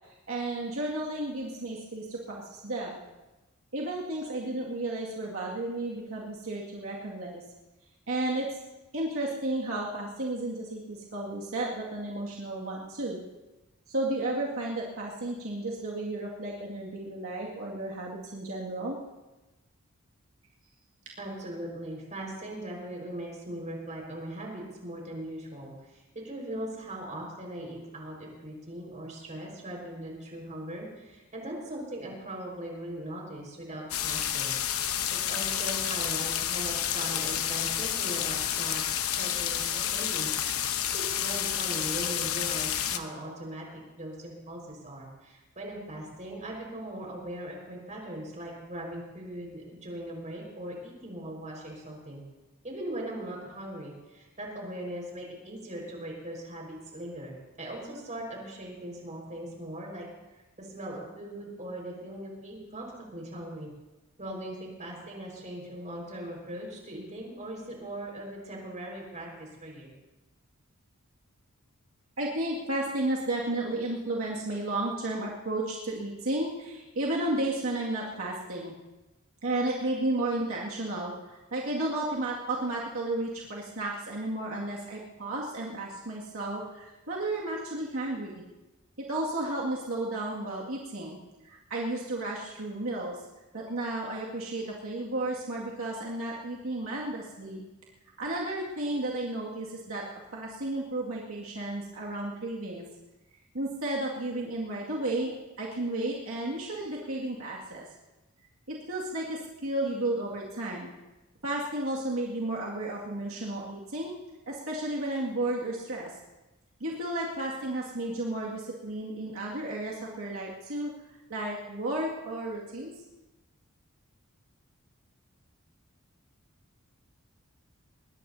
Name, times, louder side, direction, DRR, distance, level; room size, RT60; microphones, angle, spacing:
voice 1, 0.1-3.0 3.7-7.4 8.1-8.6 8.9-13.2 13.9-19.0 72.2-78.7 79.4-88.4 89.1-91.2 91.4-93.2 93.5-97.6 98.2-100.0 100.3-102.8 103.5-107.8 108.7-110.9 111.4-114.1 114.5-116.2 116.8-123.0, right 2 dB, 70° right, -4 dB, 2.2 m, -33 dB
voice 2, 21.2-34.5 34.8-38.8 39.1-43.6 44.0-52.2 52.6-60.0 60.3-63.7 64.2-69.9, right 1 dB, 35° right, -1 dB, 5.0 m, -40 dB
sound 1, 33.9-43.0, left 10 dB, 75° left, 1.0 m, -30 dB
22.0 x 20.0 x 2.8 m, 1.1 s
head